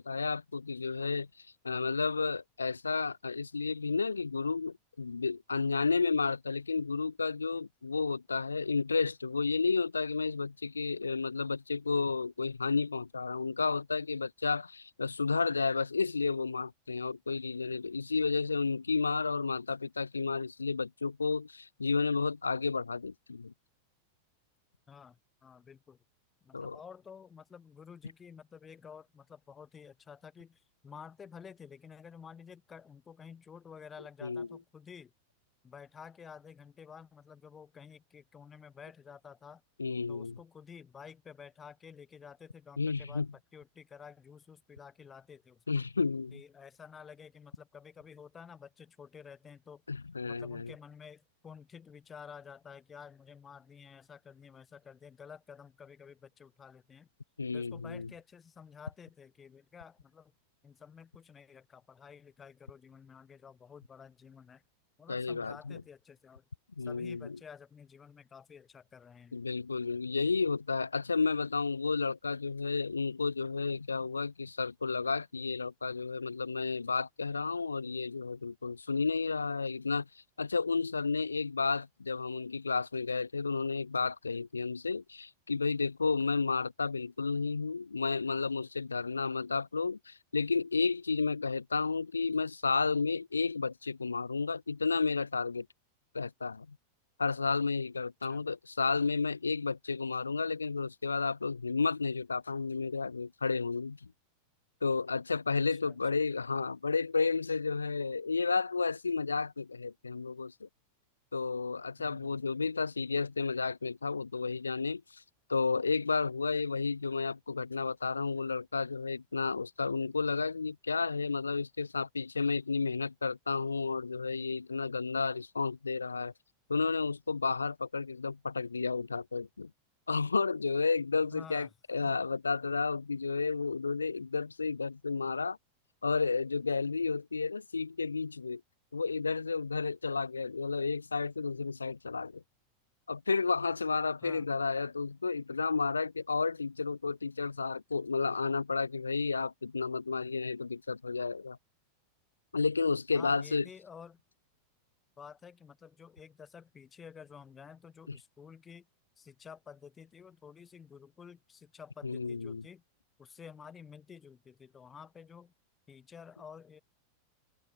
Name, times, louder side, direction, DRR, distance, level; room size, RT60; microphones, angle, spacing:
voice 1, 0.0-23.5 26.5-26.8 34.2-34.6 39.8-40.4 42.8-43.3 45.7-46.4 49.9-50.7 57.4-58.1 65.1-65.8 66.8-67.4 69.3-95.7 96.1-96.8 97.2-104.1 104.8-110.7 111.3-115.2 115.5-126.3 126.7-129.7 130.1-135.6 136.0-138.6 138.9-142.4 143.1-151.6 152.5-153.6 158.1-158.2 162.0-162.6, left 4 dB, 75° left, 1.2 m, -32 dB
voice 2, 24.9-26.0 26.4-35.1 35.6-39.6 40.1-43.2 43.5-45.9 46.3-49.8 50.2-57.1 57.5-60.3 60.6-64.6 65.0-66.4 66.8-69.4 98.3-98.5 105.5-106.0 131.3-131.7 132.0-132.2 144.2-144.5 153.1-154.2 155.2-158.9 159.2-162.8 163.2-165.5 165.9-166.8, left 7 dB, 20° left, 3.2 m, -51 dB
open air
figure-of-eight pair, 90°, 0 cm